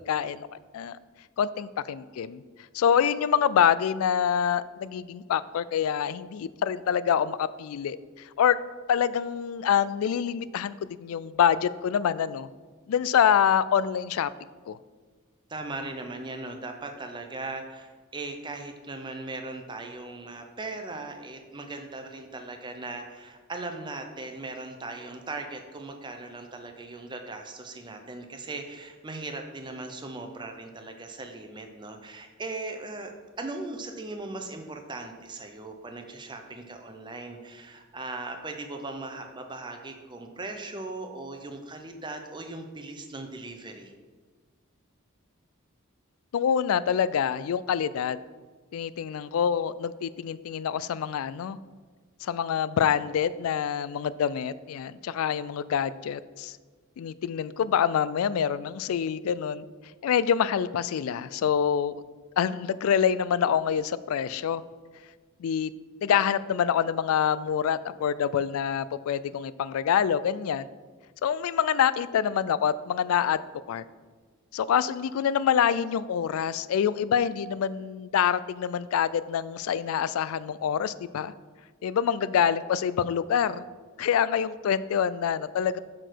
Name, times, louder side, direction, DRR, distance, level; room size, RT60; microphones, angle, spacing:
voice 1, 0.1-0.5 0.7-1.0 1.4-2.4 2.7-8.0 8.4-8.6 8.9-10.7 11.0-12.5 12.9-14.3 14.7-14.8 46.3-48.2 48.7-51.6 52.2-56.6 57.0-59.6 60.0-62.0 62.4-64.6 65.4-65.7 66.0-70.7 71.2-73.4 73.7-73.8 74.5-81.3 81.8-83.6 84.0-85.8, left 8 dB, 80° left, 16 dB, 0.3 m, -26 dB
voice 2, 15.5-43.9, right 2 dB, 20° right, 5 dB, 0.6 m, -38 dB
6.8 x 6.0 x 4.5 m, 1.4 s
head